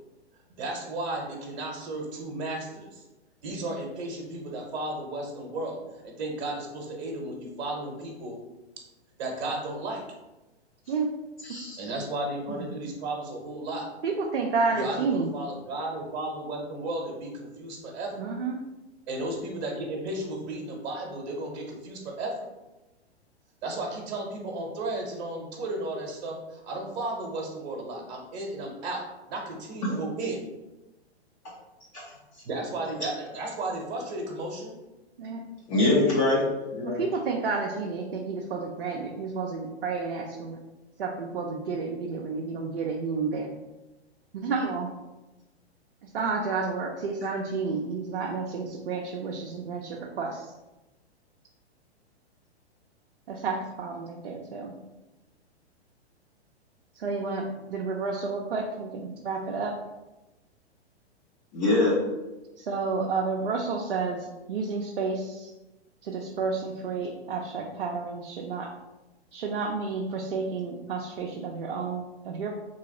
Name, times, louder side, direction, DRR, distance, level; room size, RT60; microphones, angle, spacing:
voice 1, 0.5-3.0 3.4-5.8 6.0-8.4 9.2-10.0 11.8-13.9 14.7-18.2 19.1-22.5 23.6-29.0 29.3-30.4 32.4-34.7, right 2 dB, 40° right, 1 dB, 1.0 m, -34 dB
voice 2, 11.4-11.9 29.8-30.0 31.9-32.1 35.7-36.4 36.7-37.0 61.5-62.0, left 2 dB, 20° left, -5 dB, 0.6 m, -24 dB
voice 3, 14.0-15.3 18.2-18.6 35.2-35.4 36.9-40.6 41.0-43.5 44.3-44.9 46.0-50.5 53.3-54.7 56.9-59.7 62.6-65.5 66.0-68.7 69.3-72.5, right 4 dB, 55° right, -1 dB, 0.6 m, -31 dB
3.7 x 3.1 x 2.9 m, 1.0 s
figure-of-eight pair, 110°, 34 cm